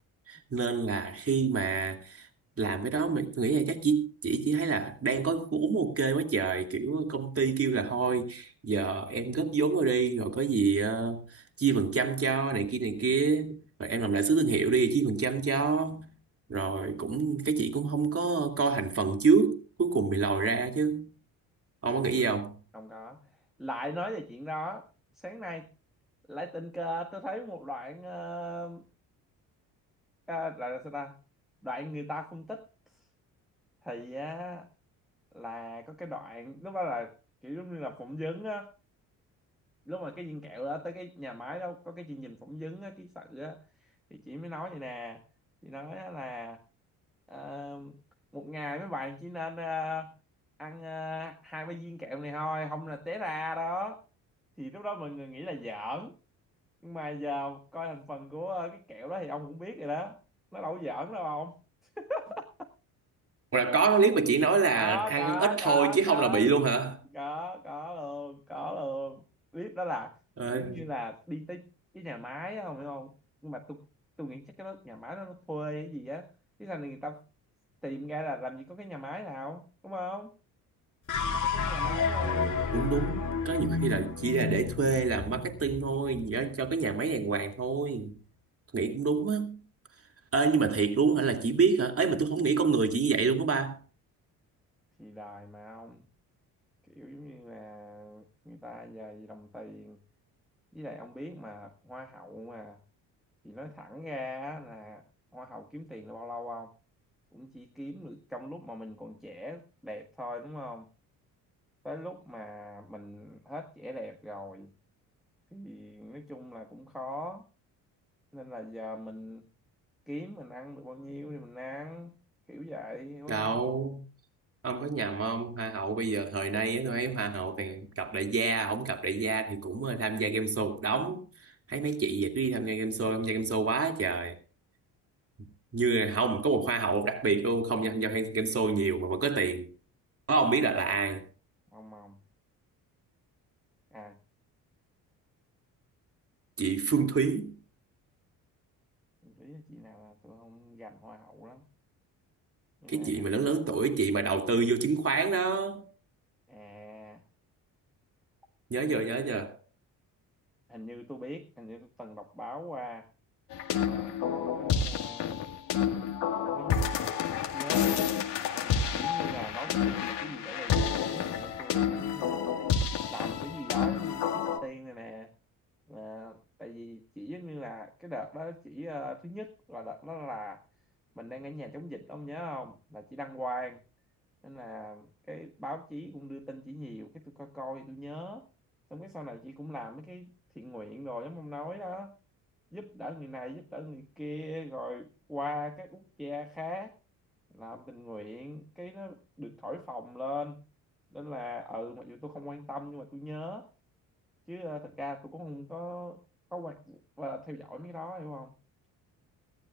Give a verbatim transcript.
Nên là khi mà làm cái đó mình nghĩ là chắc chỉ chỉ chỉ thấy là đang có vốn ok quá trời, kiểu công ty kêu là thôi giờ em góp vốn vào đi rồi có gì ờ, chia phần trăm cho này kia này kia, rồi em làm lại sứ thương hiệu đi chia phần trăm cho, rồi cũng cái chị cũng không có coi thành phần trước, cuối cùng bị lòi ra chứ. Ông có nghĩ gì không? Không có. Lại nói về chuyện đó, sáng nay lại tình cờ tôi thấy một đoạn ờ, à, gọi là sao ta, đoạn người ta phân tích thì á, là có cái đoạn lúc đó là kiểu giống như là phỏng vấn á, lúc mà cái viên kẹo đó tới cái nhà máy đó có cái chương trình phỏng vấn á, ký sự á, thì chị mới nói vậy nè. Chị nói á là ờ, một ngày mấy bạn chỉ nên ờ, ăn ờ, hai ba viên kẹo này thôi, không là té ra đó. Thì lúc đó mọi người nghĩ là giỡn, nhưng mà giờ coi thành phần của ờ, cái kẹo đó thì ông cũng biết rồi đó, nó đâu có giỡn đâu ông. Hoặc là có clip mà chị nói là có ăn ít có thôi có chứ không là bị có luôn hả? có có luôn, có luôn. Clip đó là Ờ, giống như là đi tới cái nhà máy á, không hiểu không, nhưng mà tôi tôi nghĩ chắc cái đó nhà máy đó nó thuê cái gì á, chứ sao người ta tìm ra là làm gì có cái nhà máy nào, đúng không? Đâu có cái nhà máy đâu. đúng đúng, có nhiều khi là chỉ là để thuê làm marketing thôi cho, cho cái nhà máy đàng hoàng thôi, nghĩ cũng đúng á. Ê, nhưng mà thiệt luôn hả, là chỉ biết hả ấy, mà tôi không nghĩ con người chỉ như vậy luôn đó ba. Thì đài mà ông, kiểu giống như là người ta giờ vì đồng tiền, với lại ông biết mà hoa hậu mà, thì nói thẳng ra á là hoa hậu kiếm tiền là bao lâu không, cũng chỉ kiếm được trong lúc mà mình còn trẻ đẹp thôi, đúng không? Tới lúc mà mình hết trẻ đẹp rồi thì nói chung là cũng khó. Nên là giờ mình kiếm mình ăn được bao nhiêu thì mình ăn, kiểu vậy đúng không? Đâu, ông có nhầm không, hoa hậu bây giờ thời nay á, tôi thấy hoa hậu thì cặp đại gia, không cặp đại gia thì cũng ờ, tham gia game show một đống. Thấy mấy chị vậy cứ đi tham gia game show, tham gia game show quá trời. Như là không có một hoa hậu đặc biệt luôn không tham gia game show nhiều mà vẫn có tiền. Có ông biết là là ai? Không không. À, Chị Phương Thúy. mình nghĩ là chị nào là tôi không gành hoa hậu lắm, nhưng Cái chị mà mà lớn lớn tuổi, chị mà đầu tư vô chứng khoán đó. à, Nhớ giờ nhớ giờ. hình như tôi biết, hình như tôi từng đọc báo qua, là có ờ, cái gì mà nhớ giống như là nói chuyện về cái gì đó là làm cái gì đó như Tống Tiên này nè. Mà tại vì chỉ giống như là cái đợt đó chỉ ờ, thứ nhất là đợt đó là mình đang ở nhà chống dịch, ông nhớ không, là chỉ đăng quang, nên là cái báo chí cũng đưa tin chỉ nhiều, cái tôi coi coi tôi nhớ. Xong cái sau này chị cũng làm mấy cái thiện nguyện rồi giống ông nói đó, giúp đỡ người này giúp đỡ người kia, rồi qua các quốc gia khác làm tình nguyện, cái nó được thổi phồng lên. Nên là ừ, mặc dù tôi không quan tâm nhưng mà tôi nhớ, chứ ờ, thật ra tôi cũng không có có quan và theo dõi mấy cái đó, hiểu không?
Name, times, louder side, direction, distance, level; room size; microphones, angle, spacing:
voice 1, 0.3-2.3 2.6-16.1 16.5-21.1 21.8-22.6 63.5-67.0 70.4-70.8 82.2-88.2 88.7-89.6 90.3-93.8 123.3-124.1 124.6-134.4 135.4-135.5 135.7-139.7 140.3-141.3 146.6-147.5 152.9-155.8 158.7-159.6, right 4 dB, 35° right, 2.6 m, -28 dB
voice 2, 22.7-23.2 23.6-24.9 25.2-25.7 26.3-28.9 30.3-31.2 31.6-32.6 33.8-34.7 35.3-37.1 37.4-38.7 39.9-45.2 45.6-46.6 47.3-48.0 48.3-50.1 50.6-54.0 54.6-56.1 56.8-60.2 60.5-61.6 62.0-62.7 64.7-66.5 67.1-69.2 69.5-70.2 70.5-71.6 71.9-73.1 73.4-73.8 74.2-76.3 76.6-77.2 77.8-80.3 81.2-82.6 95.0-96.1 96.9-100.0 100.7-102.8 103.4-105.0 105.3-106.7 107.3-110.9 111.8-114.7 115.5-117.5 118.3-119.4 120.1-122.2 122.5-123.7 141.7-142.2 143.9-144.2 149.2-151.7 152.8-153.3 156.5-157.2 160.7-163.1 163.8-165.4 166.4-166.8 167.5-168.1 168.6-170.8 171.1-172.6 173.1-175.3 175.9-180.6 181.2-183.8 184.4-188.5 188.9-192.1 192.7-196.9 197.5-200.6 201.1-203.7 204.5-206.2 206.5-208.5, left 1 dB, ahead, 1.6 m, -39 dB
sound 1, 81.1-87.5, left 5 dB, 45° left, 2.6 m, -32 dB
sound 2, 163.5-174.6, left 7 dB, 70° left, 2.1 m, -30 dB
22.0 x 15.0 x 2.4 m
supercardioid pair, 65°, 42 cm